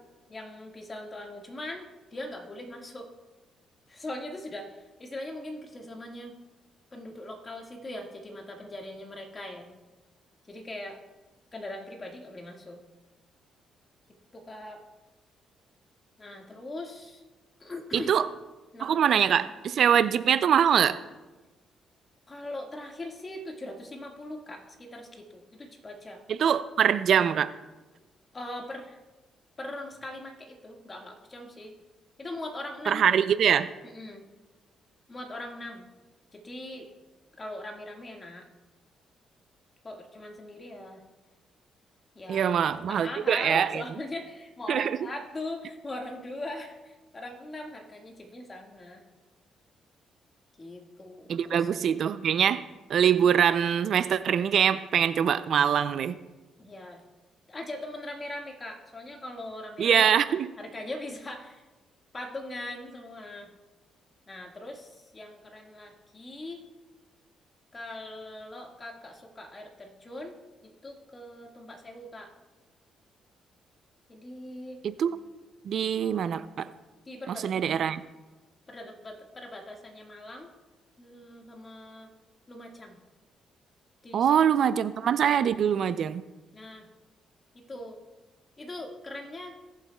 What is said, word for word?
yang bisa untuk anu, cuman dia nggak boleh masuk. Soalnya itu sudah istilahnya mungkin kerjasamanya penduduk lokal situ ya, jadi mata pencariannya mereka ya. Jadi kayak kendaraan pribadi nggak boleh masuk. Gitu Kak. Nah terus itu aku mau nanya Kak, sewa jeepnya tuh mahal nggak? Kalau terakhir sih tujuh ratus lima puluh Kak, sekitar segitu. Itu jeep aja. Itu per jam Kak? Uh, per per sekali pakai itu, nggak nggak per jam sih. Itu muat orang enam. Per hari gitu ya? Mm-hmm. Muat orang enam. Jadi kalau rame-rame enak. Kok cuman sendiri ya? Ya, ya ma- mahal juga ya. Soalnya mau orang satu, mau orang dua, orang enam, harganya jeepnya sama. Gitu. Ide bagus sih itu. Kayaknya liburan semester ini kayaknya pengen coba ke Malang deh. Ya, ajak temen rame-rame Kak. Soalnya kalau rame-rame yeah. harganya bisa patungan semua. Nah terus yang keren lagi, kalau kakak suka air terjun itu ke Tumpak Sewu Kak. Jadi itu di mana Kak? Di maksudnya daerahnya? Perbatasannya Malang sama Lumajang. Di oh Lumajang, teman saya ada di Lumajang. Nah itu itu kerennya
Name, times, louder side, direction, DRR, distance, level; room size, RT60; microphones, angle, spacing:
voice 1, 0.3-3.1 3.9-6.3 6.9-9.7 10.5-11.0 11.5-12.8 14.3-14.8 16.2-17.2 17.6-18.1 18.7-19.0 19.7-19.9 22.3-26.2 28.3-29.0 29.6-31.7 32.2-33.2 33.8-34.2 35.1-35.9 36.3-36.9 37.4-38.4 39.8-41.0 42.2-42.6 42.9-49.0 50.6-51.7 56.6-57.0 57.5-60.3 60.6-61.6 62.1-63.5 64.3-66.6 67.7-70.4 70.6-72.3 74.1-74.8 77.1-77.9 78.7-80.5 81.0-82.1 82.5-83.0 84.0-84.3 86.5-86.9 87.5-88.0 88.6-89.6, left 1 dB, 30° left, 2 dB, 1.7 m, -40 dB
voice 2, 17.9-18.3 18.8-21.0 26.3-27.5 32.9-33.7 42.3-43.8 44.7-45.0 51.3-52.6 52.9-56.2 59.8-60.5 74.8-75.2 75.6-76.7 77.3-78.0 84.1-86.2, right 8 dB, 65° right, 13 dB, 0.4 m, -23 dB
19.0 x 7.2 x 2.3 m, 1.2 s
cardioid pair, 90°, 0 cm